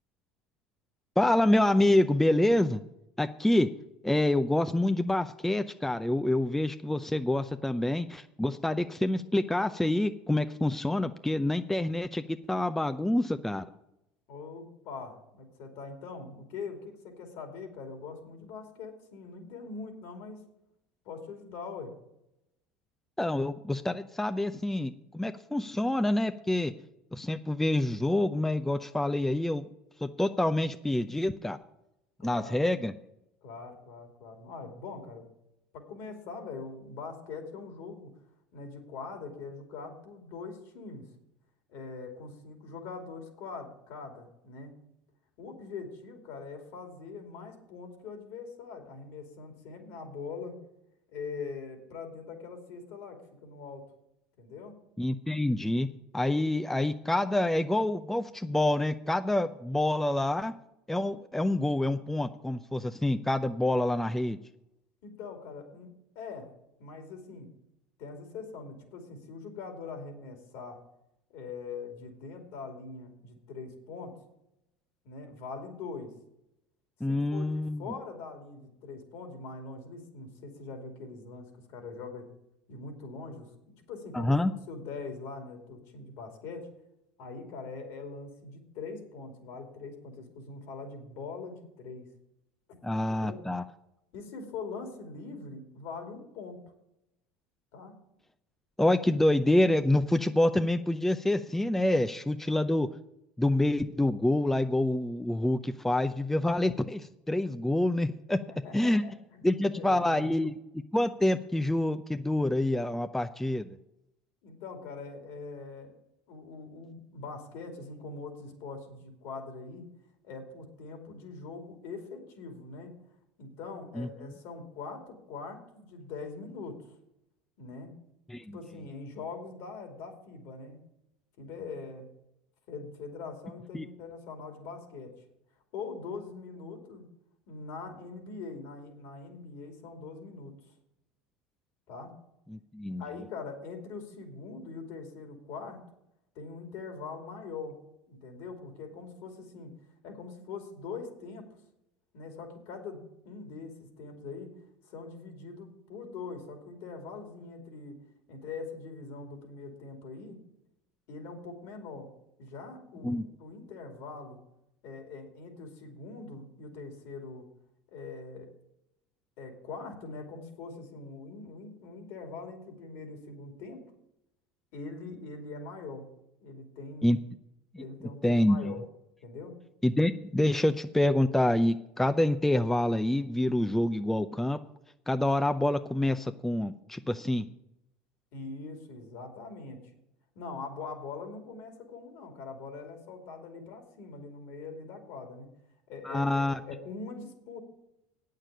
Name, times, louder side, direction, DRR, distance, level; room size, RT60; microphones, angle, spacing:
voice 1, 1.2-2.8 3.2-3.7 4.0-13.7 23.2-26.7 27.1-29.6 30.0-31.6 32.2-32.9 55.0-55.9 56.1-60.5 60.9-64.4 77.0-77.8 84.1-84.5 92.8-93.6 98.8-102.9 103.4-108.4 108.7-109.0 109.4-110.6 110.9-113.8 124.0-124.1 128.3-128.6 133.7-133.8 142.5-143.0 163.0-163.2 177.0-177.2 177.7-177.8 178.2-178.8 179.8-184.6 185.1-187.4 196.0-196.6, left 1 dB, 5° left, 9 dB, 0.5 m, -27 dB
voice 2, 14.3-20.4 21.0-21.9 32.2-32.6 33.4-35.2 35.7-38.1 38.5-41.1 41.7-44.7 45.4-50.6 51.1-53.9 54.4-54.8 65.0-66.5 66.8-67.5 68.0-70.8 71.3-74.1 75.0-76.1 77.1-82.3 82.7-83.5 83.9-86.7 87.2-92.1 93.1-93.4 94.1-96.6 97.7-98.0 108.3-110.5 114.4-115.9 116.3-119.9 120.2-122.9 123.4-126.7 127.6-127.9 128.5-130.8 131.4-132.1 132.7-135.1 135.7-137.1 137.5-140.5 141.9-142.1 143.0-145.8 146.3-147.8 148.1-149.7 150.0-151.5 152.1-154.5 154.8-158.0 158.3-160.4 161.1-162.1 162.4-164.4 164.8-167.5 167.9-168.5 169.4-173.8 174.7-176.1 176.4-177.1 177.8-178.8 179.2-179.6 188.3-189.8 190.3-195.5 195.9-197.6, left 4 dB, 65° left, 4 dB, 2.7 m, -42 dB
8.9 x 6.6 x 8.7 m, 0.84 s
hypercardioid pair, 75°, 5 cm